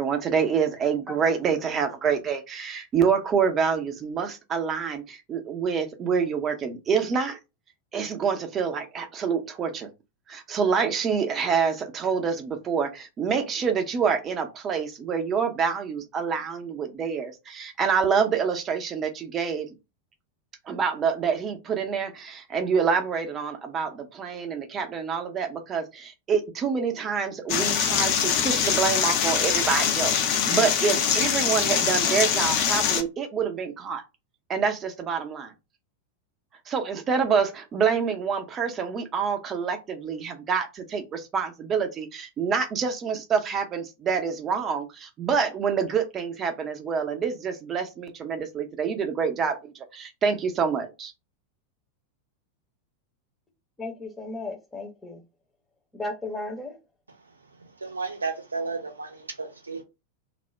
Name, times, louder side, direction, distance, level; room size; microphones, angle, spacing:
voice 1, 0.0-7.4 7.9-9.9 10.3-19.7 20.7-34.0 34.5-35.5 36.7-51.1, right 6 dB, 25° right, 0.6 m, -27 dB
sound 1, 27.5-33.0, left 8 dB, 45° left, 0.5 m, -23 dB
voice 2, 53.8-55.2 55.9-56.8, left 2 dB, 10° left, 0.7 m, -35 dB
voice 3, 57.8-59.8, right 4 dB, 80° right, 0.6 m, -33 dB
2.4 x 2.0 x 3.2 m
figure-of-eight pair, 90°, 0 cm